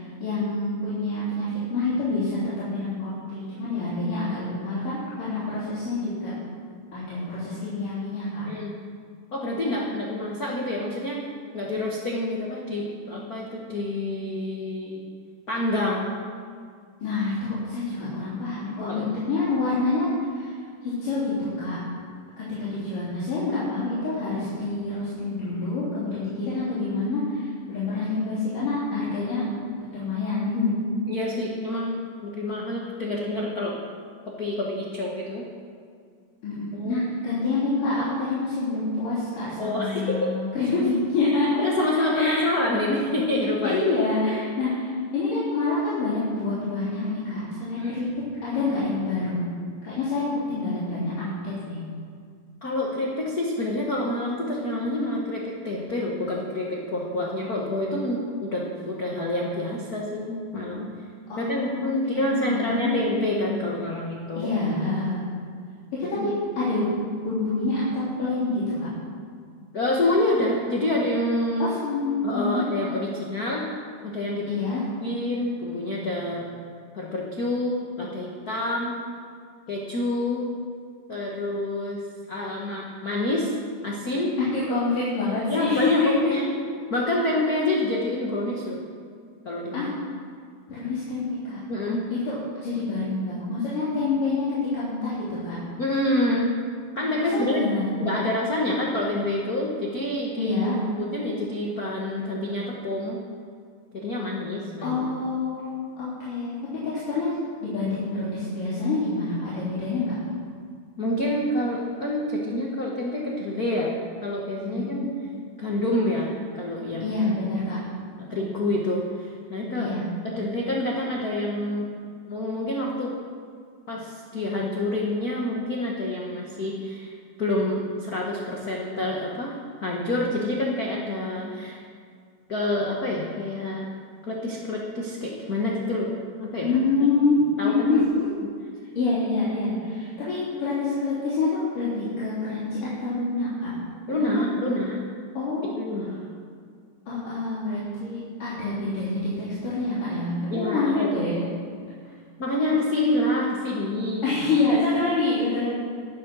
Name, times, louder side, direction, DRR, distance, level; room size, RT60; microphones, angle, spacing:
voice 1, 0.0-6.3 6.9-8.5 17.0-20.1 20.3-20.6 20.8-21.3 21.6-21.8 22.4-29.5 29.9-30.8 36.4-41.6 41.9-42.5 43.6-49.5 49.9-51.8 61.3-62.9 64.4-65.2 65.9-66.3 66.6-66.8 67.2-68.9 71.6-72.6 74.5-74.8 84.4-86.3 89.7-89.9 90.7-91.6 92.1-92.4 92.6-95.6 97.3-97.9 100.4-100.8 104.8-106.6 106.8-107.3 107.6-110.2 114.7-115.1 117.0-117.8 118.3-118.4 119.7-120.0 136.6-138.3 139.0-143.7 144.2-144.5 145.4-145.8 147.1-151.4 154.2-155.7, left 3 dB, 70° left, -12 dB, 5.3 m, -27 dB
voice 2, 9.3-11.2 11.5-15.0 15.5-16.1 18.8-19.1 31.1-33.8 34.4-35.4 36.7-37.1 39.6-40.3 41.6-43.8 47.7-47.9 52.6-60.9 61.4-64.5 66.2-66.4 69.7-71.7 72.2-73.6 74.0-74.7 75.0-76.5 76.9-78.9 79.7-80.5 81.1-82.0 82.3-83.5 83.8-84.4 85.5-86.4 86.9-88.8 89.4-89.9 91.7-92.0 95.8-96.5 96.9-97.6 98.0-103.2 103.9-105.0 111.0-113.9 114.2-115.1 115.6-117.4 118.2-119.9 120.2-121.9 122.3-123.1 123.9-127.1 127.4-131.8 132.5-133.9 134.3-136.1 136.4-136.7 137.6-138.0 144.1-145.0 145.8-146.2 150.5-151.1 152.4-154.2, left 1 dB, 50° left, -2 dB, 1.0 m, -27 dB
11.5 x 11.5 x 6.2 m, 2.1 s
omnidirectional pair, 3.9 m